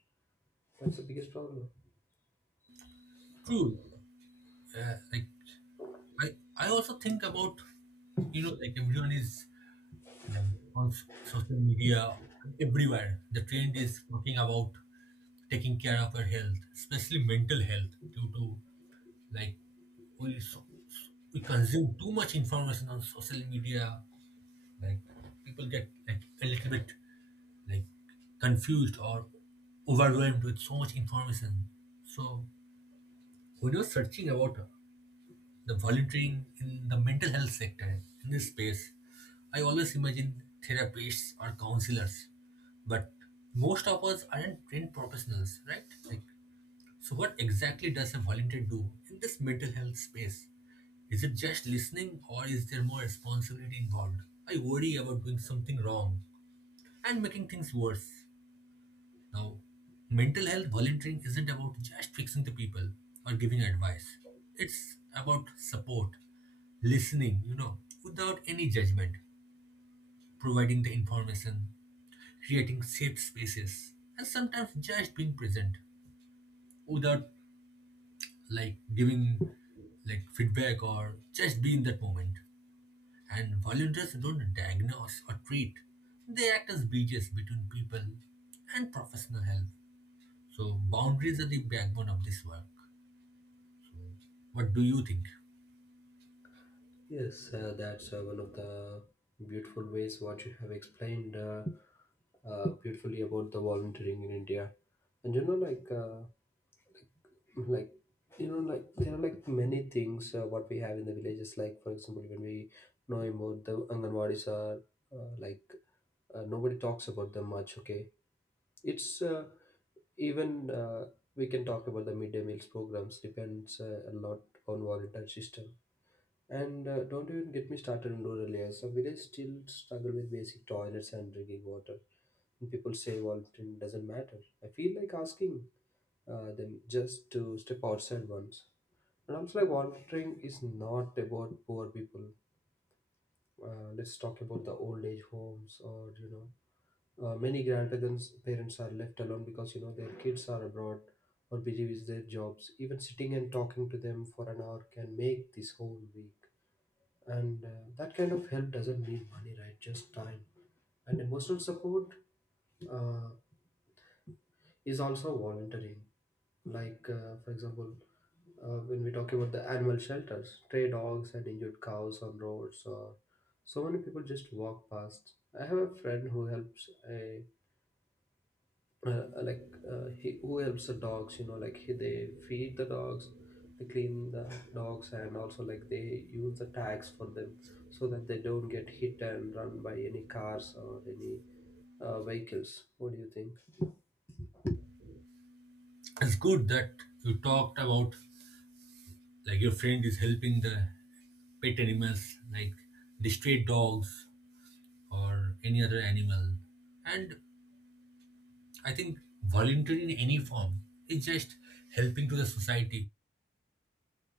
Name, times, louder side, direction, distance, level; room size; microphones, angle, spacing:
voice 1, 0.8-1.7 5.8-6.0 8.2-8.4 10.0-10.5 11.1-11.4 11.8-11.9 13.7-13.9 18.0-18.1 18.4-18.5 20.0-20.1 20.7-20.8 21.4-21.6 64.2-64.4 79.4-79.5 90.9-91.0 97.1-99.1 99.4-101.8 102.4-104.7 105.2-106.3 106.9-107.0 107.5-108.0 108.3-114.8 115.1-115.8 116.3-118.1 118.8-119.6 120.2-125.7 126.5-132.0 132.6-134.4 134.7-135.7 136.3-138.6 139.3-142.3 143.6-146.5 147.2-151.1 151.5-156.3 157.3-160.7 161.1-162.2 162.8-163.4 164.0-164.3 164.9-166.1 166.6-168.0 168.4-173.1 173.7-175.2 175.5-177.5 179.0-183.3 183.8-187.6 187.9-191.4 192.0-194.0 194.3-194.8, equal, 15° left, 0.9 m, -38 dB
voice 2, 2.7-5.8 6.1-79.4 80.0-97.1 97.5-97.6 98.0-98.1 179.9-180.2 181.6-181.9 183.6-184.0 187.9-188.0 190.3-190.6 191.0-192.0 195.2-213.0, right 3 dB, 65° right, 0.5 m, -34 dB
4.1 x 2.3 x 3.4 m
head